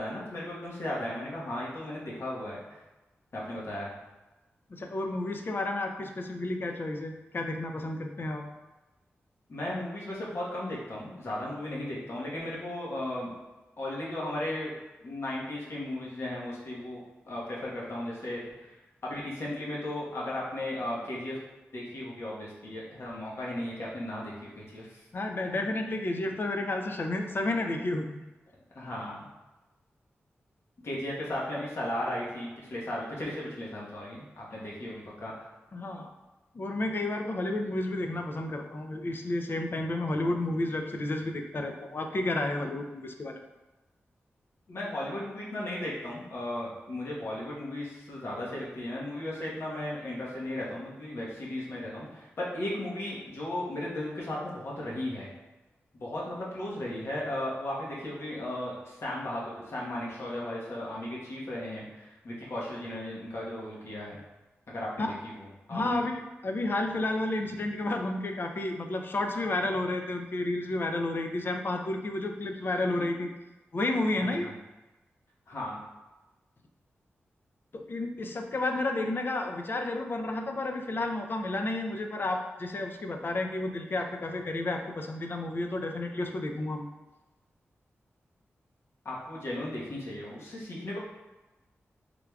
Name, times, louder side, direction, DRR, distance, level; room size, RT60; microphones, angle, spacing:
voice 1, 0.0-2.8 3.3-3.9 9.5-13.3 13.8-14.7 15.0-18.4 19.0-21.3 21.7-25.1 25.4-25.6 28.7-29.2 30.8-35.5 44.7-55.3 55.9-64.2 64.7-66.0 74.1-74.5 75.5-75.8 89.0-91.0, left 1 dB, 65° left, -5 dB, 1.1 m, -36 dB
voice 2, 4.7-8.4 25.1-28.1 35.7-36.1 36.5-43.4 65.0-65.1 65.7-73.3 73.7-74.5 77.7-86.9, left 2 dB, 50° left, 4 dB, 0.5 m, -31 dB
3.7 x 3.2 x 2.3 m, 1.1 s
cardioid pair, 60°, 5 cm